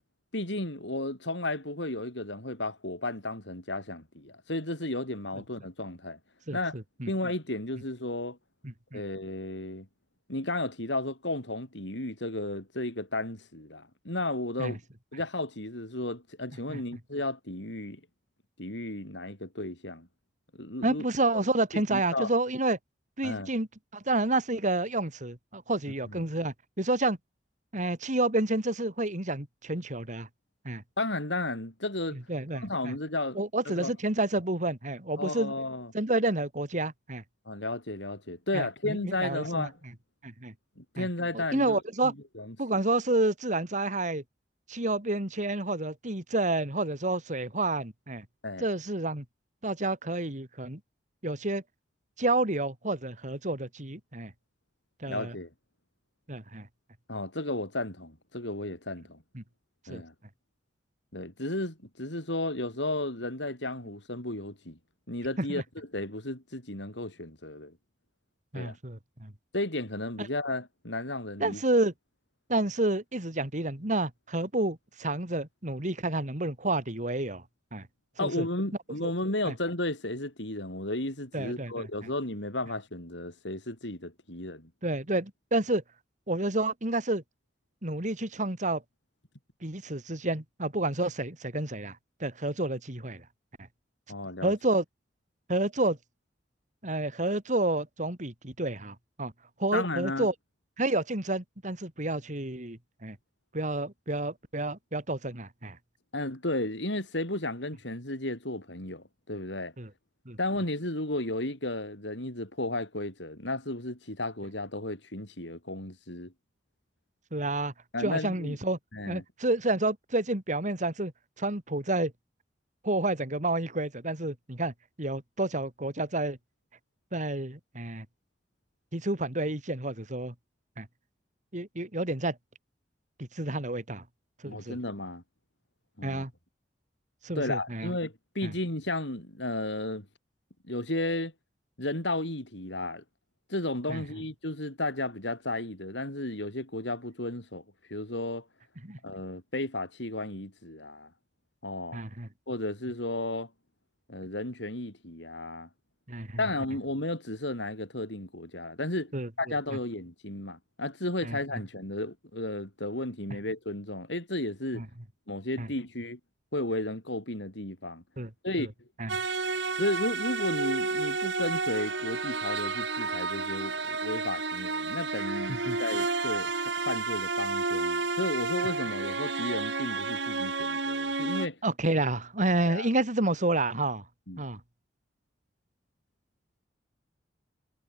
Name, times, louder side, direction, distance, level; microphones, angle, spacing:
voice 1, 0.3-6.2 6.5-6.8 7.1-8.4 8.9-9.9 10.3-14.8 15.1-18.0 18.6-20.1 20.6-21.0 21.7-22.3 23.2-23.5 26.1-26.2 31.0-32.2 32.5-33.4 33.7-33.9 35.2-35.9 37.5-39.8 40.8-42.8 48.4-48.7 55.1-55.5 57.1-59.2 59.9-60.1 61.1-64.8 65.1-67.8 68.5-68.8 69.5-71.6 78.2-84.7 94.1-94.5 99.7-100.3 106.1-109.7 110.4-116.3 117.9-118.6 118.9-119.2 134.4-135.2 136.0-136.2 137.3-140.1 140.7-141.3 141.8-143.0 143.5-147.6 147.9-148.4 149.0-151.1 151.6-152.0 152.5-153.5 154.1-155.7 156.4-164.8 165.3-166.2 166.5-168.0 168.4-168.7 169.8-181.6 182.6-182.9 184.3-184.4, left 2 dB, 85° left, 7.7 m, -33 dB
voice 2, 6.5-7.1 8.6-9.0 14.6-14.7 16.7-16.8 20.8-22.8 23.2-23.7 23.9-27.2 27.7-30.3 30.6-30.8 32.1-32.9 33.3-35.5 35.9-37.2 38.5-39.7 40.2-40.5 41.0-41.1 41.3-42.1 42.6-44.2 44.7-48.2 48.6-49.2 49.6-50.8 51.2-51.6 52.2-54.3 55.0-55.3 56.3-56.7 59.3-59.4 59.9-60.0 65.5-65.6 68.5-69.3 70.2-70.3 71.4-71.9 72.5-77.4 77.7-77.9 78.2-78.5 79.0-79.1 79.5-79.6 81.3-81.9 84.8-85.8 86.3-87.2 87.8-88.8 89.6-93.2 94.4-94.8 95.5-96.0 96.8-99.3 99.6-100.3 100.8-103.2 103.5-105.8 109.8-109.9 110.2-110.4 117.3-117.7 118.0-118.8 119.1-121.1 121.4-122.1 122.8-126.4 127.1-128.0 128.9-130.3 130.8-130.9 131.5-132.3 133.2-134.0 134.4-134.8 136.0-136.3 137.2-137.9 138.4-138.5 143.9-144.0 148.8-149.0 151.9-152.3 156.1-156.4 159.1-159.3 161.2-161.4 164.7-164.9 165.6-165.7 168.2-168.3 168.6-168.7 169.0-169.1 175.5-175.8 181.6-184.0 184.4-184.6, right 2 dB, 45° right, 3.3 m, -29 dB
sound 1, 169.1-181.5, right 3 dB, 85° right, 4.4 m, -31 dB
head